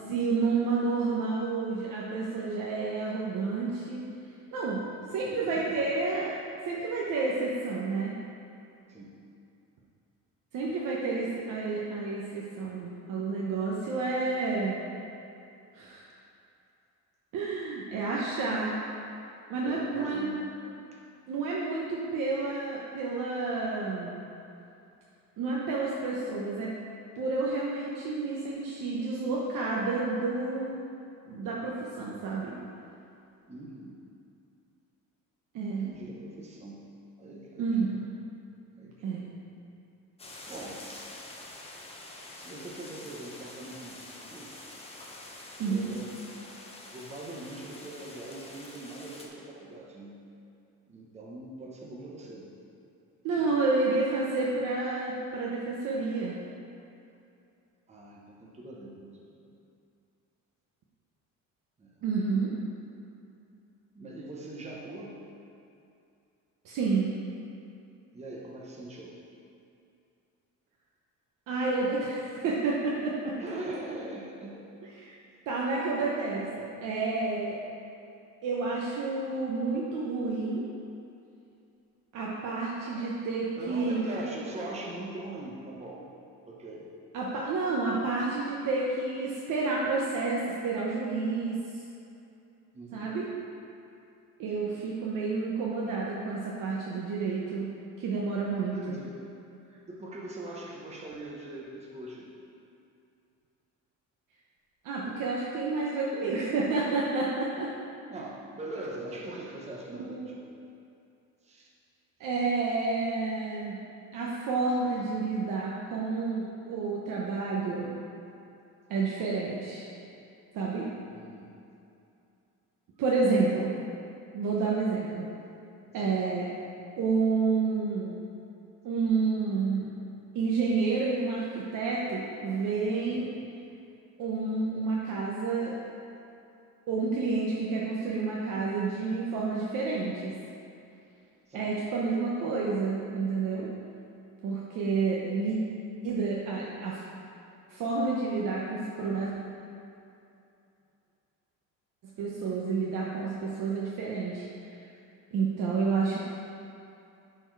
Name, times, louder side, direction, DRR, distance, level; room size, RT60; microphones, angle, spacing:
voice 1, 0.1-4.0 4.5-4.8 5.1-6.3 6.6-8.1 10.5-14.8 15.7-16.0 17.3-18.7 19.5-20.7 21.3-24.2 25.4-26.7 27.2-30.8 31.3-32.6 35.5-35.9 37.6-38.0 39.0-39.3 45.6-45.9 53.2-56.3 62.0-62.5 66.6-67.1 71.5-73.3 75.0-75.2 75.5-77.6 78.4-80.7 82.1-84.2 87.1-91.6 92.9-93.3 94.4-97.7 98.0-99.0 104.8-107.7 109.9-110.3 112.2-113.8 114.1-118.0 118.9-119.9 120.5-120.9 123.0-123.7 124.3-125.3 125.9-126.5 127.0-128.2 128.8-129.9 130.3-133.3 134.2-135.7 136.9-140.3 141.5-143.7 144.4-145.6 146.0-147.0 147.7-149.3 152.2-154.4 155.3-156.2, right 4 dB, 70° right, -4 dB, 1.1 m, -30 dB
voice 2, 5.0-5.8 8.9-9.2 19.5-20.4 33.5-33.9 35.8-36.9 37.2-38.0 38.8-39.3 40.5-40.8 42.3-44.6 45.6-46.2 46.9-50.2 50.9-52.5 53.3-53.6 57.9-59.2 61.8-61.9 63.9-65.2 68.1-69.2 73.4-74.6 82.8-83.1 83.5-86.1 86.4-86.9 92.7-93.1 94.5-94.8 98.5-99.2 99.7-102.3 108.1-110.4 111.4-111.7 121.1-121.5 126.0-126.2 133.1-133.3 141.5-141.7 147.7-147.8, right 2 dB, 20° right, -3 dB, 0.9 m, -42 dB
sound 1, 40.2-49.3, left 2 dB, 20° left, 0.9 m, -46 dB
10.0 x 4.4 x 4.7 m, 2.6 s
cardioid pair, 140°, 33 cm